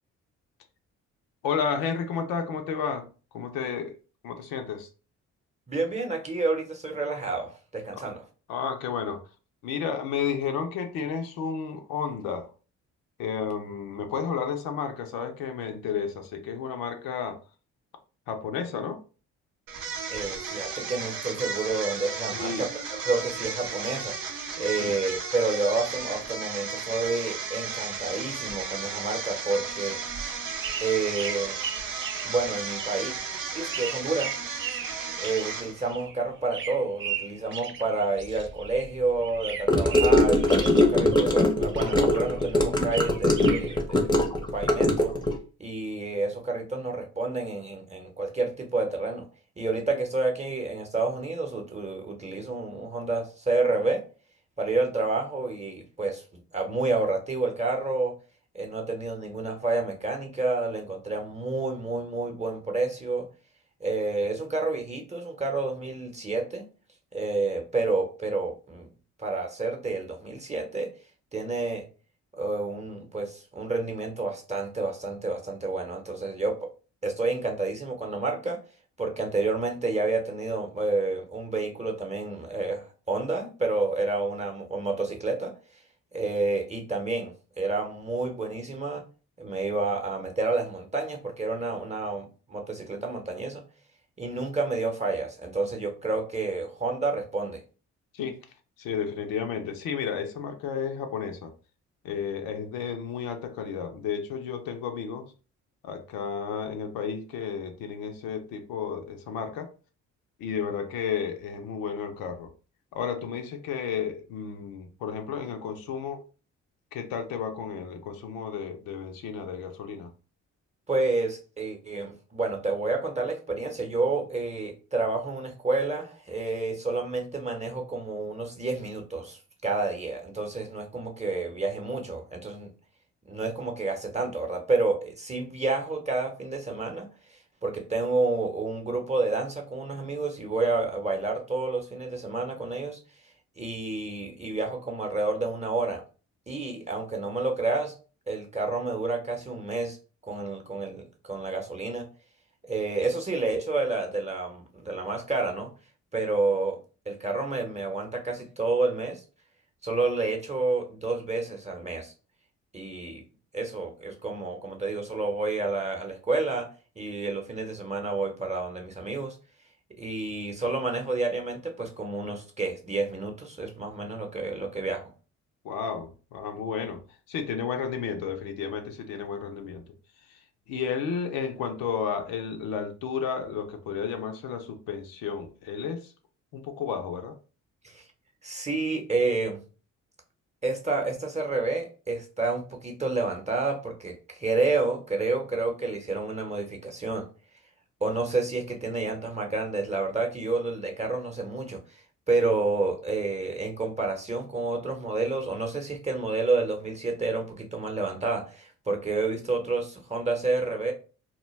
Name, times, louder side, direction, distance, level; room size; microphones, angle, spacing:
voice 1, 1.4-3.9 4.2-4.9 7.9-8.0 8.5-9.2 9.6-12.5 13.2-17.4 18.3-19.0 22.3-22.6 24.8-24.9 98.1-98.4 98.8-101.5 102.0-105.3 105.8-109.7 110.4-112.5 112.9-116.2 116.9-120.1 175.6-177.0 177.3-179.8 180.3-180.4 180.7-186.1 186.5-187.3, left 7 dB, 75° left, 0.5 m, -32 dB
voice 2, 5.7-8.2 20.1-24.2 24.6-30.0 30.8-31.6 32.2-33.1 33.5-34.4 35.2-45.1 45.6-49.2 49.6-54.1 54.6-58.1 58.5-63.3 63.8-66.7 67.1-68.9 69.2-70.9 71.3-71.8 72.3-76.7 77.0-78.6 79.0-85.5 86.1-89.0 89.4-93.6 94.2-97.6 120.9-132.7 133.3-137.1 137.6-143.0 143.6-146.0 146.5-147.9 148.3-150.0 150.3-152.1 152.7-155.7 156.1-156.8 157.1-159.2 159.8-162.1 162.7-163.2 163.5-166.7 167.0-169.4 170.0-175.1 187.8-188.0 188.4-189.6 190.6-197.2 198.0-210.9, right 3 dB, 20° right, 0.8 m, -29 dB
sound 1, 19.7-36.0, right 6 dB, 80° right, 0.6 m, -34 dB
sound 2, 29.9-38.9 39.2-41.4 41.7-43.8, right 8 dB, 35° right, 0.4 m, -37 dB
Gurgling / Car passing by / Sink (filling or washing), 39.7-45.4, left 1 dB, 15° left, 0.6 m, -22 dB
2.2 x 2.2 x 3.1 m
hypercardioid pair, 50°, 35 cm